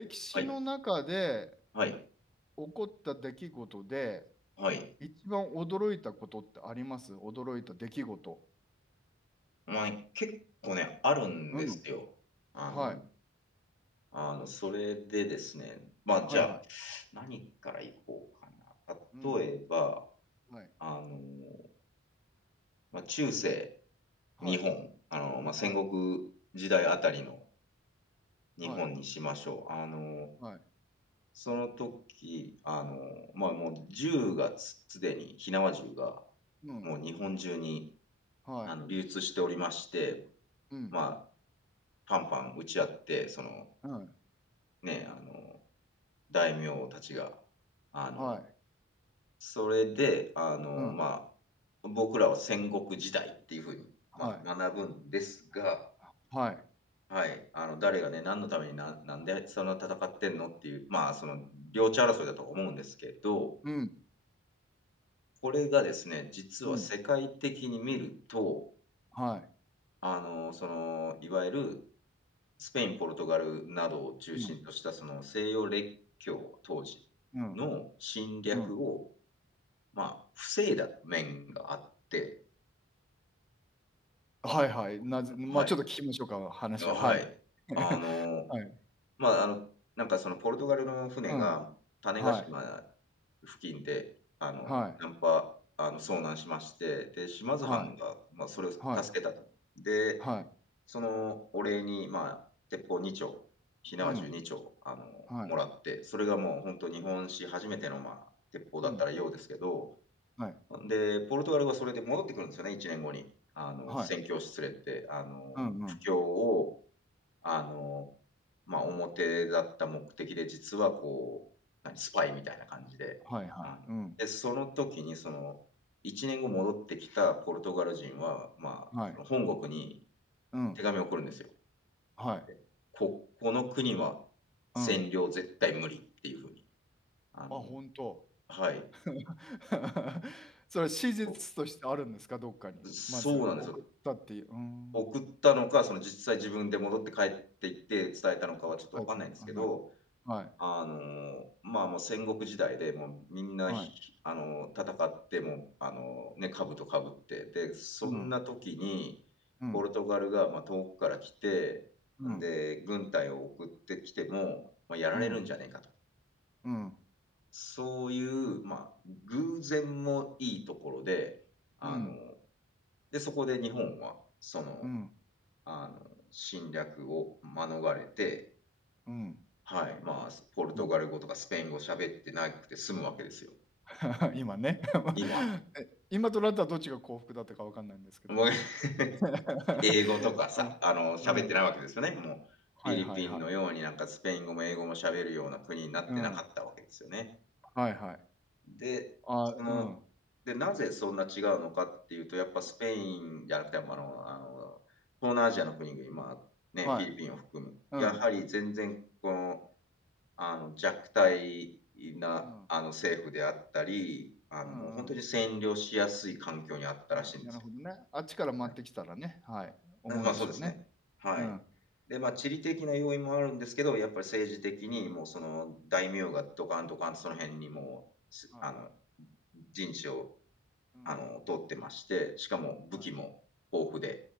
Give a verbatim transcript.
歴史のはい。中ではい。起こった出来事で、はい。一番驚いたことってあります？驚いた出来事。まあ、結構ね、あるんでうん。すよ。あのはい。あの、それでですね、まあ、じゃあ、はいはい。何からいこうかな。うん。例えば、はい。あの、ま、中世、はい。日本、あの、ま、戦はい。国時代あたりの日はい。本にしましょう。あの、はい。その時、あの、まあ、もう銃がす既に火縄銃が、うん。もう日本中に、はい。あの、流通しておりまして、うん。まあ、パンパン撃ち合って、その、はい。ね、あの、大名たちが、あの、はい。それで、あの、うん。まあ、僕らは戦国時代っていう風に、まあ、はい。学ぶんですが、はい。はい、あの、誰がね、何のために、ななんでそんな戦ってんのっていう、まあ、その、領地争いだと思うんですけど、うん。これがですね、実はうん。世界的に見ると、はい。あの、その、いわゆるスペイン、ポルトガルなどを中うん。心としたその西洋列強当時うん。の侵うん。略を、まあ、防いだ面があって、はいはい。なぜま、はい。ちょっと聞きましょうか、あ、話を。はい。はい。あの、はい。まあ、あの、なんかそのポルトガルの船うん。が種子はい。島付近で、あの、はい。ナンパあの、遭難しまして、で、島津はい。藩が、ま、それを助はい。けたと。で、はい。そのお礼に、まあ、鉄砲に丁、火縄銃うん。に丁、あの、はい。もらって、それがもうほんと日本史初めての、まあ、鉄砲だったうん。らようですけど、はい。んで、ポルトガルがそれで戻ってくるんですよね、いちねんごに。あの、はい。宣教師連れて、あの、うんうん。布教を、あの、ま、表だった目的で、実はこう、何、スパイみたいな感じで、はいはい。あの、うん。で、その時にその、いちねんご戻ってきたポルトガル人は、まあ、はい。その本国にうん。手紙を送るんですよ。はい。で、ここの国はうん。占領絶対無理っていう風に。ああ、のほんと。はい。それ史実としてあるんですか？どっかに。まず送っそうなんですよ。たっていう。うーん。送ったのか、その実際自分で戻って帰って行って伝えたのかはちょっとわかんないんですけはい。ど、はい。あの、まあ、もう戦国時代で、もうみんな、はい。ひあの、戦って、もう、あの、ね、兜かぶって、で、そんうん。な時に、うん。ポルトガルが、ま、遠くから来て、んうん。で、軍隊を送ってきても、ま、やられるんうん。じゃねえかと。うん。そういう、まあ、偶然もいいところで、あの、うん。で、そこで日本は、その、うん。あの、侵略を免れて、うん。はい、まあ、ポルうん。トガル語とかスペイン語喋ってなくて済むわけですよ。今ね。今。え、今となってはどっちが幸福だったかわかんないんですけど。もう英語とかうん。さ、あの、喋ってないうん。わけですよね。もう、フィはいリピンはいはい。のようになんかスペイン語も英語も喋るような国になってなかうん。ったわけですよね。はいはい。で、あ、その、うん。で、なぜそんな違うのかっていうと、やっぱスペインじゃなくて、あのあの、東南アジアの国々、まあ、ね、フはい。ィリピンを含む、うん。やはり全然この、あの、弱体な、うん。あの、政府であったり、あの、もうほんとにうんうん。占領しやすい環境にあったらしいんですよ。なるほどね。あっちから回はい。ってきたらね、はい、うん、ま、思うでしょうね。そうですね。はい。うん。で、ま、地理的な要因もあるんですけど、やっぱり政治的にもうその大名がドカンドカンとその辺にもう、すあはい。の、陣地を、うん。あの、取ってまして、しかも武はい。器も豊富で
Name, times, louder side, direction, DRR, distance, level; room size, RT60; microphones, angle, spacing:
voice 1, 0.0-1.5 2.6-4.2 5.2-8.4 11.5-11.8 12.7-13.0 16.3-16.5 19.1-19.3 20.5-20.7 24.4-24.6 25.6-25.8 28.6-28.8 30.4-30.6 36.6-36.9 38.5-38.7 40.7-40.9 43.8-44.1 48.2-48.4 50.8-50.9 54.1-54.4 56.3-56.6 63.6-63.9 66.6-66.8 69.1-69.4 74.3-74.5 77.3-77.6 78.5-78.7 84.4-87.2 87.7-88.2 88.5-88.7 91.3-91.5 92.2-92.4 94.7-94.9 97.6-97.9 98.8-99.0 100.2-100.4 104.0-104.3 105.3-105.5 108.8-109.0 110.4-110.5 113.9-114.1 115.5-116.0 123.2-124.1 128.9-129.2 130.5-130.8 132.2-132.4 134.7-135.0 137.5-138.2 139.1-143.7 144.0-145.0 148.9-149.1 149.4-149.7 150.3-150.5 153.7-153.9 158.0-158.3 159.6-159.8 162.2-162.4 165.1-165.4 166.6-166.9 171.8-172.1 174.8-175.1 179.1-179.4 180.7-180.9 183.9-185.8 186.1-188.1 189.2-190.3 190.6-190.7 191.2-191.5 192.8-193.4 196.1-196.4 197.8-198.2 199.3-200.0 206.8-207.1 207.9-208.2 212.4-212.6 214.6-215.1 217.1-220.7 221.4-221.6 228.5-228.7 230.9-231.1, equal, ahead, 9 dB, 0.9 m, -36 dB
voice 2, 9.7-10.3 10.6-12.1 12.5-13.0 14.1-18.2 18.9-19.0 19.2-20.0 20.8-21.6 22.9-23.7 24.4-26.2 26.5-27.4 28.6-30.3 31.4-32.0 32.2-36.2 36.8-37.8 38.6-40.2 40.9-41.2 42.1-43.6 44.8-45.6 46.3-47.3 47.9-48.2 49.4-51.2 51.8-53.9 54.1-55.8 57.1-63.5 65.4-68.6 70.0-71.8 72.6-75.9 76.2-77.0 77.5-79.0 79.9-81.8 82.1-82.3 85.5-85.7 86.8-87.2 87.8-88.4 89.2-89.6 90.0-91.7 92.0-92.8 93.4-94.1 94.4-95.5 95.8-99.3 99.8-100.2 100.9-102.4 102.7-103.4 103.8-108.2 108.5-109.9 110.7-113.2 113.6-115.8 116.0-116.7 117.4-118.1 118.7-121.4 121.8-123.2 123.6-123.8 124.2-125.6 126.0-128.9 129.1-130.0 130.8-131.5 132.9-134.2 134.8-136.6 137.3-137.7 138.5-138.8 142.8-143.8 144.9-149.8 150.6-159.1 159.7-161.8 162.2-164.6 164.9-165.7 167.5-171.3 171.8-172.3 173.1-174.2 174.4-174.9 175.7-176.0 176.3-178.4 179.7-183.5 185.2-185.4 188.3-189.2 189.8-192.4 192.8-196.7 197.0-197.3 198.7-199.1 199.6-199.9 200.5-204.8 205.2-206.4 206.7-207.7 208.0-209.6 210.4-211.7 212.0-217.5 218.6-218.7 220.1-220.7 221.2-221.5 222.1-228.0 228.3-228.9 229.5-230.3 231.1-233.3 233.7-234.2, left 3 dB, 70° left, 3 dB, 2.1 m, -34 dB
26.5 x 9.8 x 3.2 m, 0.41 s
head